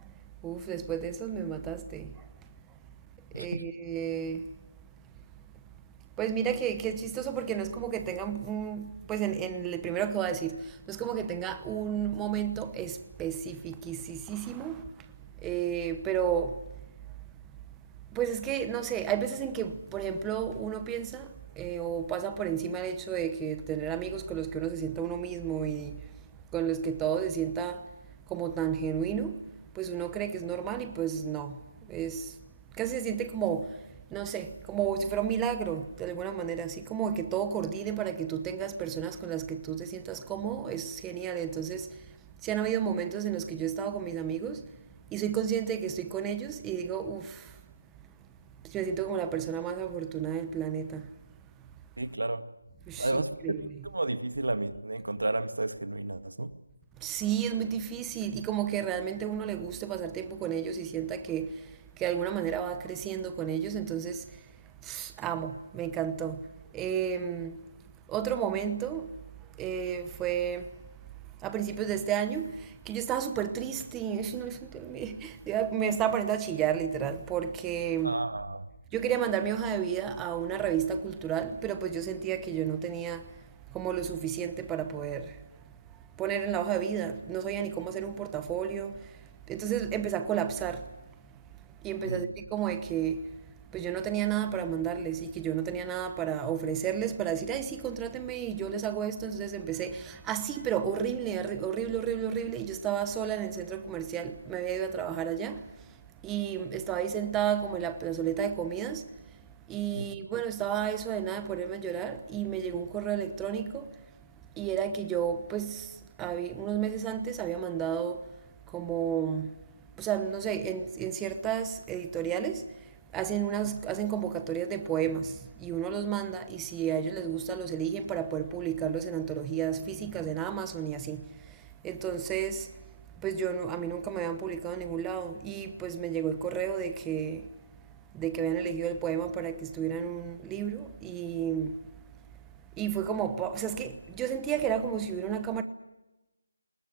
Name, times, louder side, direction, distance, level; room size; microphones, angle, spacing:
voice 1, 0.4-2.1 3.4-4.5 6.2-14.8 15.4-16.6 18.1-26.0 26.5-27.8 28.3-29.4 29.7-32.3 32.8-33.8 34.1-41.9 42.4-44.7 45.1-47.5 48.6-51.1 52.9-53.6 57.0-61.6 62.0-64.2 64.8-66.5 66.7-67.6 68.1-69.1 69.6-70.7 71.4-78.2 78.9-83.3 83.7-85.4 86.2-89.1 89.5-90.9 91.8-93.2 93.7-105.7 106.2-109.1 109.7-114.0 114.6-118.2 118.7-119.6 120.0-122.7 123.1-131.6 131.8-132.7 133.2-137.5 138.1-141.8 142.8-145.6, right 8 dB, 10° right, 1.0 m, -32 dB
voice 2, 3.3-3.6 52.0-52.4 53.0-53.3 53.8-56.5 78.0-78.7 92.0-92.3 109.9-110.1, right 2 dB, 90° right, 1.9 m, -32 dB
20.0 x 18.5 x 9.9 m
figure-of-eight pair, 165°, 0 cm